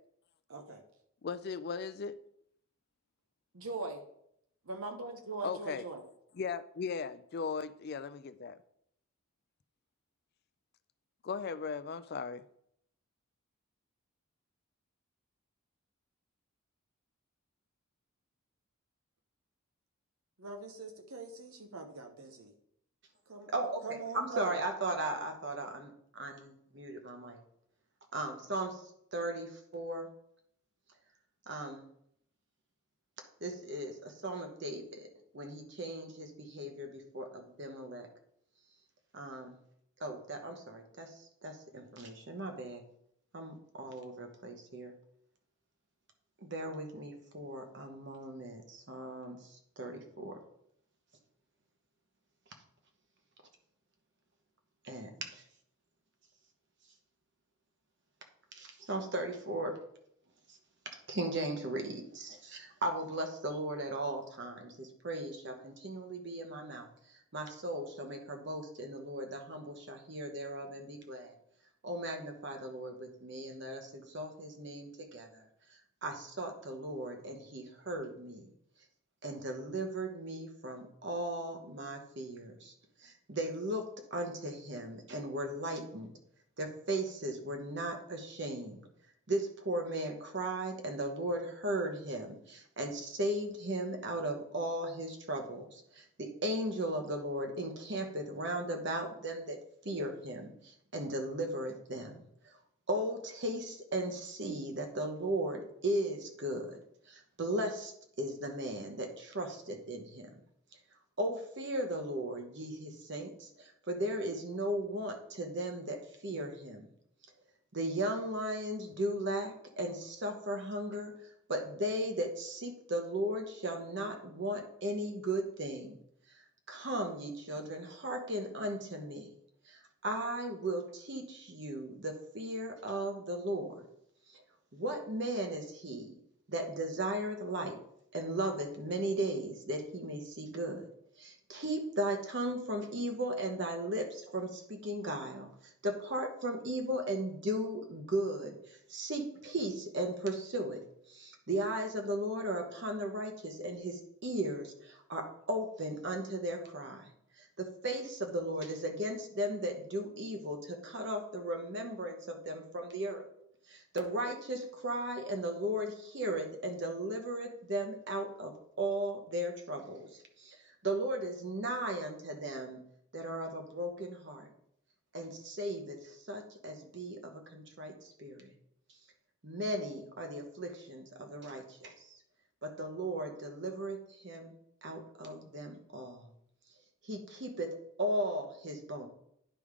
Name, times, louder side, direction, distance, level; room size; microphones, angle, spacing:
voice 1, 0.5-0.8 3.5-4.0 4.6-6.0 20.4-22.5 23.3-23.5 23.8-24.6, right 3 dB, 75° right, 1.0 m, -41 dB
voice 2, 1.2-2.1 5.4-5.8 6.4-8.6 11.2-12.4, left 5 dB, 45° left, 0.3 m, -37 dB
voice 3, 24.1-27.4 28.1-28.8 29.1-30.1 31.5-31.8 33.4-35.1 35.3-38.1 39.1-39.5 40.0-42.8 43.3-44.9 46.4-49.4 49.8-50.4 54.8-55.4 58.5-59.8 61.1-66.9 67.3-71.3 71.8-75.5 76.0-78.5 79.2-82.7 83.0-83.8 84.1-86.1 86.6-88.8 89.3-99.6 99.8-102.2 102.4-102.5 102.9-106.8 107.1-107.9 108.2-110.3 111.2-116.0 116.2-116.9 117.7-121.1 121.5-126.0 126.7-129.3 129.7-133.8 134.3-134.4 134.7-136.1 136.5-137.8 138.1-140.8 141.2-145.5 145.8-150.8 151.1-157.0 157.4-163.2 163.7-168.5 168.8-170.1 170.4-172.8 173.1-174.5 175.1-178.5 179.4-182.2 182.6-184.5 184.8-186.3 187.0-189.1, right 1 dB, 50° right, 1.1 m, -37 dB
10.0 x 3.5 x 4.9 m
head